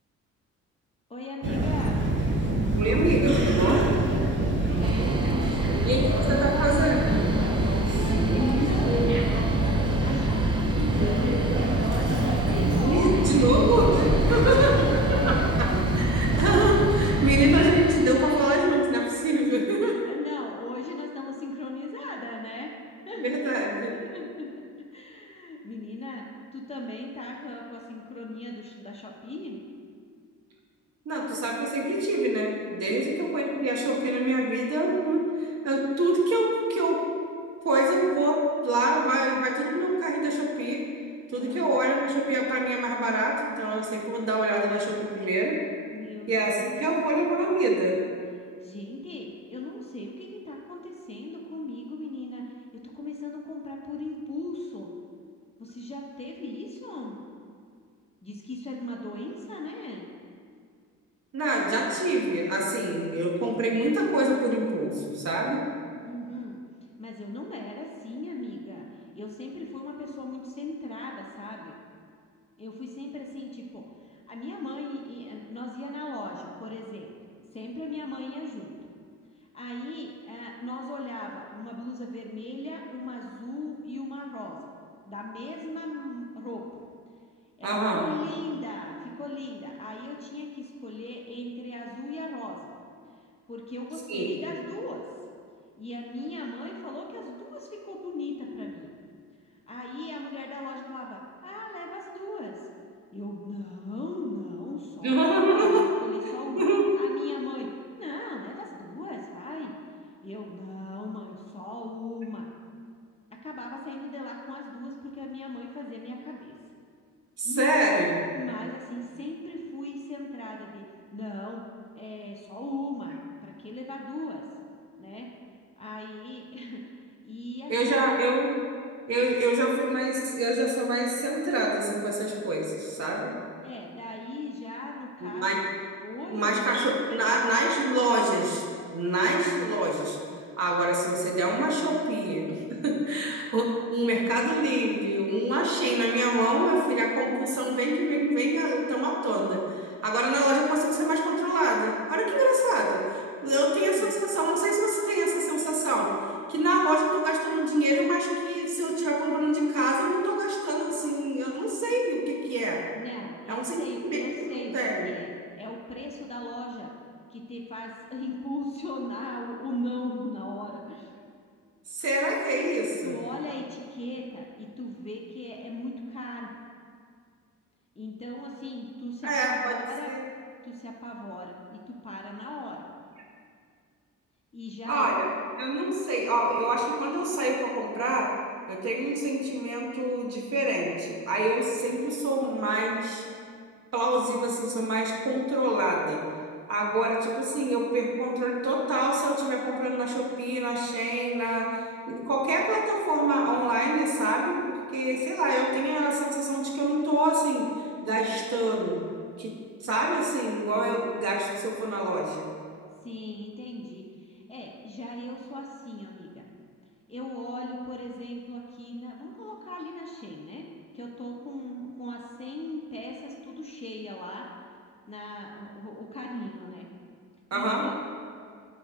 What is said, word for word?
Oi, amiga. Oi, amiga, tudo bom? E aí, o que você tá fazendo? Ih, de novo? Menina, a gente deu pra falar junto, não é possível. Não, hoje nós estamos sincronizadas, né? Verdade. Menina, tu também tá com a, com a sincronia do- da Shopee? Não, tu sabe que eu sempre tive, né? Desde que eu conheci a Shopee na minha vida, eu- eu- tudo que eu, que eu pôs, eu vou lá, vai, vai tudo no carrinho da Shopee. Tudo que eu olho na Shopee, pra mim é mais barato, então eu sempre vou dar uma olhada na Shopee primeiro. Meu E é assim que eu Deus. vou levando a vida. Gente, eu não sei o que que tá acontecendo comigo, menina. Eu tô começando a comprar por impulso. Você já teve isso? Diz que isso é uma doença, né? Não, já tive. Assim, eu comprei muita coisa por impulso, sabe? Uhum. Mas eu não era assim, amiga. Eu sempre fui uma pessoa muito centrada, sabe? Eu fui sempre assim, tipo, a minha mãe, i- nós ia na loja, por exemplo, sempre a minha mãe ia junto. Aí eh, nós olhava uma blusa vermelha, uma azul e uma rosa, da mesma hum, roupa. É, ficou Aham. linda, ficou linda. Aí eu tinha que escolher entre a azul e a rosa, porque eu gostei Sim. das duas. E a minha mãe falou que as duas ficou bonita para mim. Aí a mulher da loja falava: "Ah, leva as duas". Eu: "Não, não, só uma". Eu escolhi só uma. A minha mãe: "Não, leva as duas, vai". Eu: "Não, mãe, só uma". Acabava saindo de lá com as duas porque a minha mãe fazia minha cabeça. Mas, Sério? mas assim, sempre fui centrada de: "Não, é só uma, para que levar duas", né? Aí e Eu assim, já, eu, eu, eu já fui mais, eu já sou mais centrada, assim, com essas coisas, sabe? é, daí já no caso, Mas, hoje mas em cachorro, dia, na- nas lojas, nas lojas. Agora, se você der uma Shopee, um Mercado Livre, um Shein na minha mão, meu filho, a compulsão vem que vem, vem que toma toda. Agora, na loja eu consigo ser mais controlada. Olha que engraçado. Eu tenho a hum, sensação, não sei se você tem essa sensação, que na loja eu tô gastando dinheiro, mas que se eu estiver comprando de casa, eu não tô gastando assim. Eu não sei o que que é. não, É um eu sei, eu sentimento que eu sei o que que tenho. é. É o preço da loja que te faz impulsionar o, o não na hora. Será que é Tu isso? olha a etiqueta e tu vê que é, é muito caro. Então, assim, tu se É, pode apavora, ser. tu se apavora e tu para na hora. E já Olha, eu, eu não sei. Ó, eu acho que quando eu saio para comprar, eu tenho um sentimento diferente. Aí eu sempre sou mais plausível, assim, sou mais controlada. Agora, tipo assim, eu perco o controle total se eu estiver comprando na Shopee, na Shein, na em qualquer plataforma online, sabe? Porque, sei lá, eu tenho a sensação de que eu não tô, assim, gastando. Que, sabe, assim, igual eu gasto se eu for na loja. sim, entendi. É, já eu sou assim, amiga. Eu olho, por exemplo, aqui na, vamos colocar ali na Shein, né? Que eu tô com, com as cem peças tudo cheia lá na o, o carrinho, né? Aham.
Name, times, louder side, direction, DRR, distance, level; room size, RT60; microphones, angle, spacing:
voice 1, 1.1-2.1 4.0-6.7 7.9-9.2 9.6-11.5 12.4-13.4 14.2-15.6 16.2-16.4 20.0-22.7 23.1-23.5 23.9-24.6 24.9-26.2 26.5-29.6 32.8-33.0 41.3-41.8 45.9-47.0 48.6-54.9 55.6-57.2 58.2-60.1 66.0-66.6 67.0-68.9 69.1-71.8 72.6-77.1 77.5-78.7 79.5-84.6 85.0-86.8 87.6-92.7 93.5-95.0 95.8-98.9 99.7-102.6 103.1-105.2 105.5-106.6 107.0-107.7 108.0-109.7 110.2-112.5 113.4-116.6 117.4-117.8 118.3-120.8 121.1-121.6 121.9-124.4 125.0-125.3 125.8-126.8 127.2-128.1 133.6-135.6 136.0-137.4 153.6-154.2 162.9-164.7 165.0-165.3 165.6-166.9 167.3-171.1 173.0-176.5 178.0-180.1 180.6-182.8 184.5-185.3 185.8-186.0 213.0-216.5 217.1-220.7 220.9-224.5 225.1-226.9 227.5-227.9, left 1 dB, 20° left, 0 dB, 0.9 m, -38 dB
sound 1, 1.4-17.7, right 1 dB, 40° right, 1.2 m, -24 dB
voice 2, 2.7-3.9 5.8-7.2 12.7-13.9 14.3-14.7 15.1-20.0 23.2-23.9 31.0-37.0 37.6-40.8 41.3-45.6 46.3-48.0 61.3-65.6 87.6-88.1 94.1-94.3 105.0-105.9 106.5-106.9 117.4-118.2 127.7-128.6 129.1-133.3 135.2-135.6 136.3-138.6 138.9-140.2 140.6-162.8 163.5-164.2 164.5-165.1 171.9-173.2 179.2-179.8 180.1-180.2 184.9-185.3 185.6-188.3 188.7-193.2 193.9-196.2 196.7-209.0 209.4-209.5 209.8-212.4 227.5-227.9, right 1 dB, 55° right, -1 dB, 1.3 m, -26 dB
sound 2, 4.8-18.6, right 3 dB, 15° right, 0.3 m, -35 dB
8.8 x 4.2 x 3.6 m, 2.1 s
cardioid pair, 90°, 30 cm